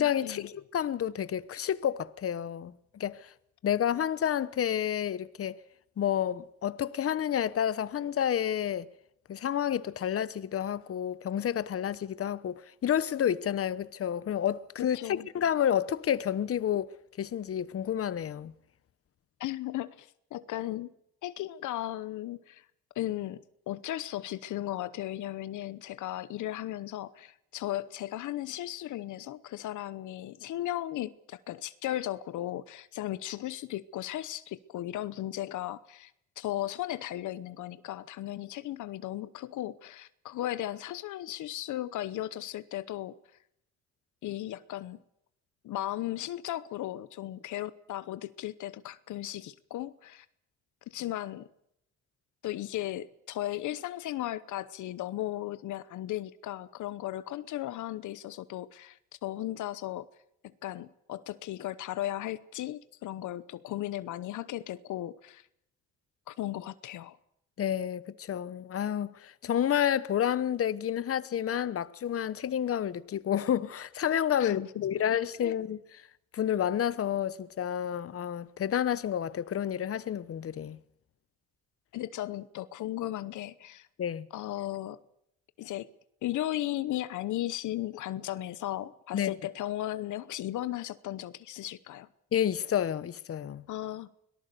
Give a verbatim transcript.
굉장히 음, 책임감도 되게 크실 것 같아요. 그러니까 내가 환자한테 이렇게 뭐 어떻게 하느냐에 따라서 환자의 그 상황이 또 달라지기도 하고 병세가 달라지기도 하고 이럴 수도 있잖아요. 그렇죠? 그럼 어, 그 그쵸. 책임감을 어떻게 견디고 계신지 궁금하네요. 약간 책임감은 어쩔 수 없이 드는 것 같아요. 왜냐면은 제가 일을 하면서 저, 제가 하는 실수로 인해서 그 사람이 생명에 약간 직결적으로 그 사람이 죽을 수도 있고 살 수도 있고 이런 문제가 저 손에 달려 있는 거니까 당연히 책임감이 너무 크고 그거에 대한 사소한 실수가 이어졌을 때도 이 약간 마음 심적으로 좀 괴롭다고 느낄 때도 가끔씩 있고 그치만 또 이게 저의 일상생활까지 넘어오면 안 되니까 그런 거를 컨트롤하는 데 있어서도 저 혼자서 약간 어떻게 이걸 다뤄야 할지 그런 걸 또 고민을 많이 하게 되고 그런 것 같아요. 네, 그쵸. 아유, 정말 보람되긴 하지만 막중한 책임감을 느끼고 사명감을 느끼고 일하시는 분을 만나서 진짜 아, 대단하신 것 같아요. 그런 일을 하시는 분들이. 근데 저는 또 궁금한 게, 네. 어, 이제 의료인이 아니신 관점에서 봤을 네. 때 병원에 혹시 입원하셨던 적이 있으실까요? 예, 있어요. 있어요. 아,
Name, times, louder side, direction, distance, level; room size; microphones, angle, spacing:
voice 1, 0.0-3.3 3.6-5.6 6.0-8.9 9.3-15.0 15.3-16.9 17.2-18.5 67.6-75.8 76.3-80.8 84.0-84.3 89.1-89.3 92.3-93.6, left 9 dB, 50° left, 1.0 m, -30 dB
voice 2, 14.8-15.3 19.4-20.9 21.2-22.6 22.9-43.2 44.2-45.0 45.6-50.3 50.9-51.5 52.4-60.1 60.4-65.5 66.3-67.2 74.4-75.0 75.4-75.5 81.9-83.9 84.3-85.0 85.6-85.9 86.2-92.1 93.7-94.1, left 14 dB, 80° left, 0.9 m, -36 dB
24.0 x 18.5 x 6.8 m
cardioid pair, 90°, 30 cm